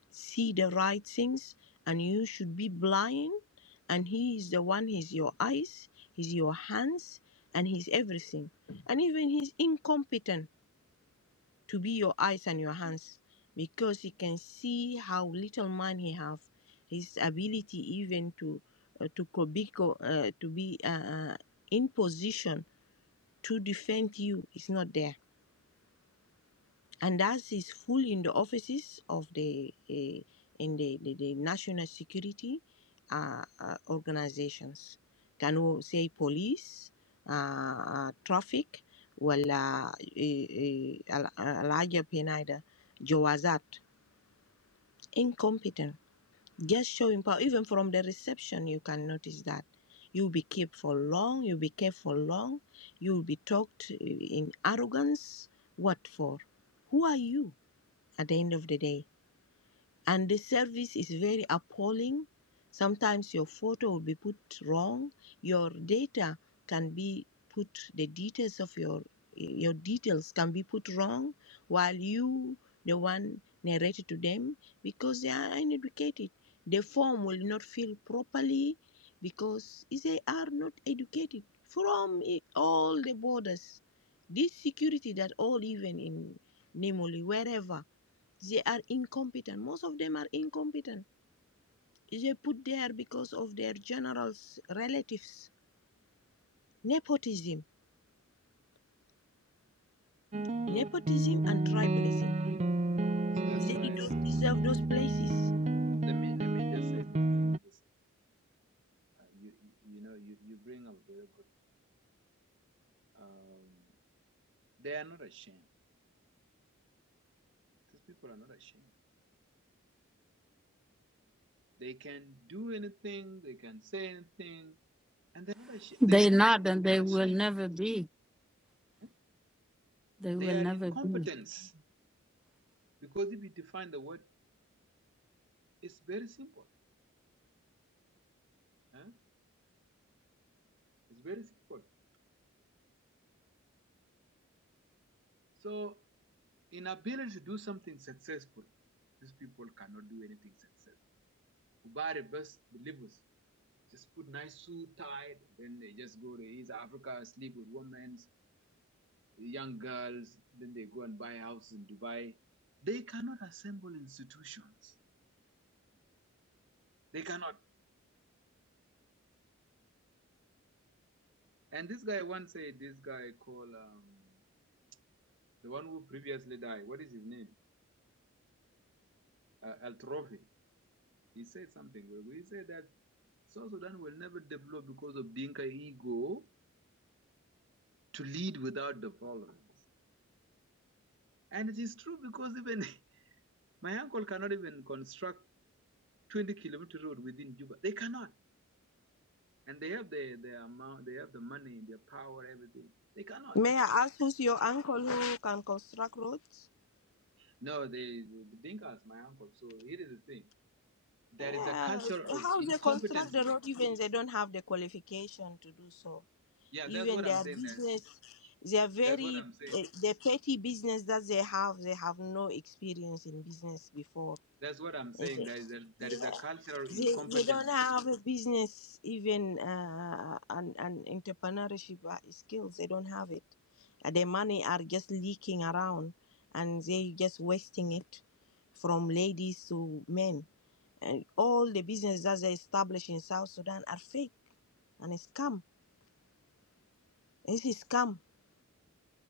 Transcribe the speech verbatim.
see the right things, and you should be blind, and he is the one, he's your eyes, he's your hands, and he's everything. And even he's incompetent to be your eyes and your hands, because he can see how little mind he have, his ability even to uh, to be uh, to be uh, in position to defend you is not there. And that is full in the offices of the uh, in the, the, the national security uh, uh, organizations. Can we say police, uh, uh, traffic, ولا الحاجة بينايدا جوازات. Incompetent. Just showing power. Even from the reception, you can notice that. You'll be kept for long, you'll be kept for long, you'll be talked in arrogance. What for? Who are you at the end of the day? And the service is very appalling. Sometimes your photo will be put wrong. Your data can be put, the details of your your details can be put wrong, while you, the one, narrated to them, because they are uneducated. The form will not fill properly because they are not educated from all the borders. This security that all, even in Nimule, wherever, they are incompetent. Most of them are incompetent. They put there because of their generals' relatives. Nepotism. Nepotism and tribalism. They don't deserve those places. Let me, let me just say something. Uh, you, you know, you, you bring up very good. Um, they are not ashamed. These people are not ashamed. They can do anything, they can say anything, and they're not ashamed. They're not, and they will never be. They, they will never incompetence. Be. Because if you define the word, it's very simple. Huh? It's very simple. So, inability to do something successful, these people cannot do anything successful. Ubari best believers just put nice suit, tied, then they just go to East Africa, sleep with women, young girls, then they go and buy a house in Dubai. They cannot assemble institutions. They cannot. And this guy once said, this guy called, um, the one who previously died, what is his name? Uh, El Trophy. He said something. He said that South Sudan will never develop because of Dinka ego to lead without development. And it is true, because even my uncle cannot even construct twenty kilometer road within Juba. They cannot. And they have the, the amount, they have the money, their power, everything. They cannot. May I ask who's your uncle who can construct roads? No, they, the Dinka is my uncle. So here is the thing. There is a culture of how they construct the road, even they don't have the qualification to do so. Yeah, that's even what their I'm saying business, they are very the, the petty business that they have. They have no experience in business before. That's what I'm saying. There is a, there is a cultural they, they don't have a business, even uh, an, an entrepreneurship skills. They don't have it. Uh, their money are just leaking around, and they just wasting it from ladies to men. And all the businesses that they establish in South Sudan are fake and a scam. It's a scam.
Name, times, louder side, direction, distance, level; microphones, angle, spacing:
voice 1, 0.1-1.5 1.9-3.4 3.9-5.9 6.2-7.2 7.5-10.5 11.7-13.1 13.6-16.4 16.9-18.6 19.0-21.4 21.7-22.6 23.4-25.2 27.0-30.2 30.6-32.6 33.1-34.9 35.4-36.9 37.3-38.6 39.2-42.6 43.0-43.6 45.2-46.0 46.6-49.6 50.1-55.5 55.8-56.4 56.9-57.5 58.2-59.0 60.1-62.3 62.7-66.4 66.7-67.2 67.6-69.0 69.4-72.6 72.8-74.5 74.8-76.3 76.7-78.7 79.2-81.4 81.7-83.8 84.3-86.4 86.7-87.8 88.4-91.0 92.1-95.5 96.8-97.6 100.7-102.4 103.5-105.5 203.5-206.4 211.4-216.2 216.9-218.3 218.6-219.4 219.7-224.4 225.2-225.5 226.0-226.4 226.9-233.4 234.0-236.1 236.5-238.0 238.8-240.4 241.0-244.3 245.0-245.6 247.5-248.2, left 4 dB, 75° left, 0.9 m, -33 dB
sound 1, 100.3-107.6, right 2 dB, 30° right, 0.5 m, -31 dB
voice 2, 103.4-104.2 106.0-107.6 109.2-111.3 113.1-113.9 114.8-115.7 118.2-118.9 121.8-124.8 125.3-126.6 127.0-127.4 129.0-129.1 130.3-131.8 133.0-134.3 135.8-136.7 138.9-139.1 141.1-141.9 145.6-146.0 146.7-148.7 149.2-151.0 151.8-153.2 153.9-158.3 159.4-162.4 162.8-164.9 167.1-167.6 171.7-174.3 175.6-177.5 179.6-180.5 181.4-182.9 183.5-186.5 188.1-189.7 191.5-193.0 193.8-195.4 196.3-198.3 199.7-203.6 207.6-210.5 211.3-213.5 216.7-217.8 219.0-219.8 224.6-227.6, right 2 dB, 55° right, 2.1 m, -42 dB
voice 3, 126.0-128.1 130.2-131.2, equal, 5° right, 1.0 m, -27 dB
head